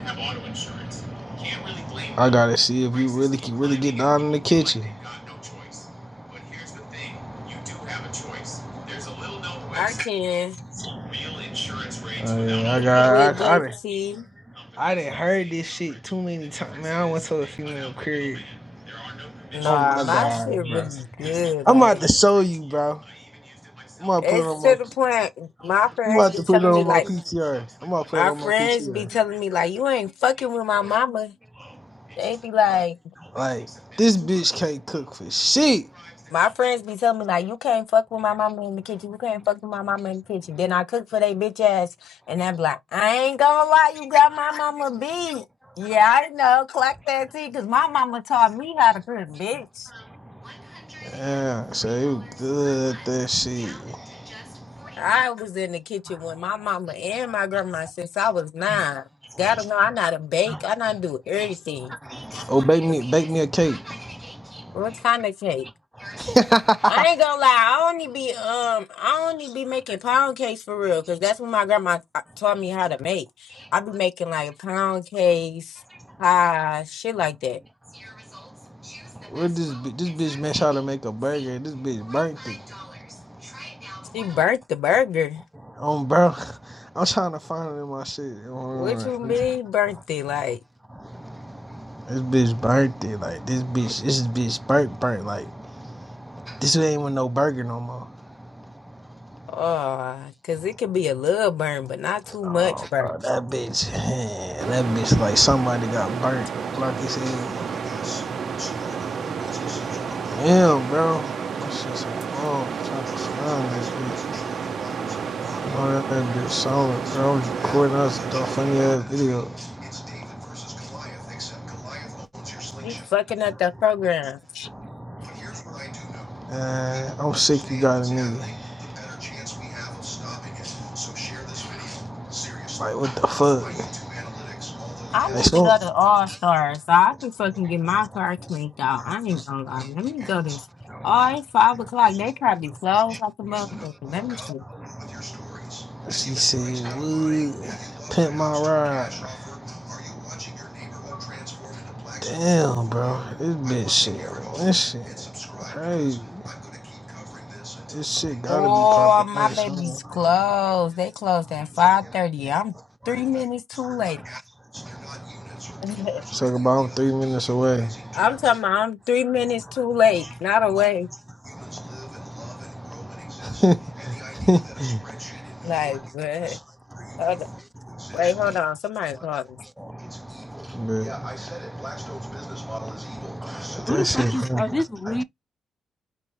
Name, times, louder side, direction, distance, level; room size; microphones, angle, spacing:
voice 1, 0.2-0.6 1.4-1.6 2.0-4.7 7.9-8.0 9.4-9.8 11.1-11.3 11.6-13.7 14.8-16.5 16.8-18.3 19.7-20.8 21.7-22.9 24.0-24.7 26.1-27.6 27.9-28.9 33.4-33.6 34.0-35.0 35.3-35.8 51.2-53.7 62.5-63.8 66.4-66.6 79.4-81.0 81.2-81.6 81.8-82.5 85.8-86.3 87.0-88.3 88.6-89.0 92.1-95.4 96.6-97.8 102.7-106.4 106.8-107.4 110.4-111.2 112.4-112.6 112.9-113.0 113.4-114.1 115.7-119.4 126.5-128.4 131.2-131.3 132.4-132.5 132.8-133.7 135.3-135.7 146.1-147.5 148.1-149.1 152.2-154.2 154.5-154.9 155.8-156.2 158.0-159.1 159.4-159.5 166.4-167.9 173.6-173.7 174.5-175.0 180.9-181.2 183.9-184.6, equal, 5° right, 0.4 m, -22 dB
voice 2, 9.7-10.6 13.1-14.3 19.5-21.9 24.2-27.0 28.1-31.3 32.2-33.0 36.3-45.4 45.8-49.9 55.0-59.0 59.4-61.9 62.3-62.4 64.7-65.6 66.9-72.0 72.4-75.8 76.2-77.6 84.1-85.4 88.7-90.6 99.5-103.1 122.8-124.7 135.1-140.6 141.0-144.6 158.5-162.7 163.1-164.2 165.8-166.2 168.1-171.1 175.6-176.6 177.2-177.5 178.1-179.5, left 9 dB, 85° left, 0.4 m, -22 dB
sound 1, 104.6-119.0, right 7 dB, 65° right, 0.5 m, -30 dB
voice 3, 183.9-185.2, left 1 dB, 20° left, 0.7 m, -26 dB
4.6 x 2.6 x 3.0 m
cardioid pair, 80°, 0 cm